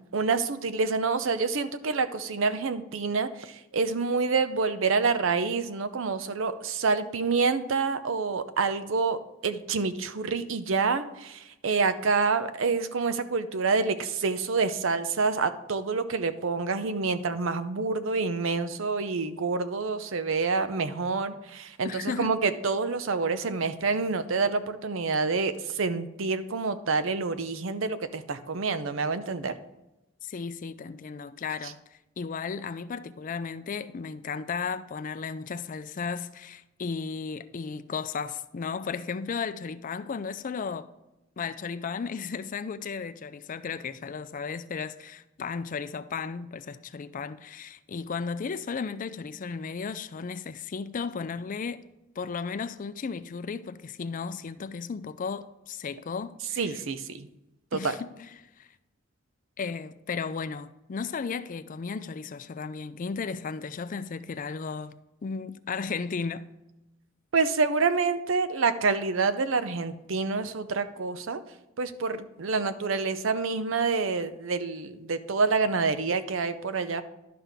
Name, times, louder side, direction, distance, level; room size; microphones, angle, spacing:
voice 1, 0.1-29.5 56.6-57.3 57.7-57.9 67.3-71.4 71.8-77.0, right 4 dB, 75° right, 0.6 m, -27 dB
voice 2, 21.8-22.4 30.2-31.8 32.2-40.9 41.4-51.9 52.2-56.8 57.7-58.7 59.6-66.5, left 5 dB, 40° left, 0.4 m, -35 dB
11.0 x 5.7 x 3.5 m
head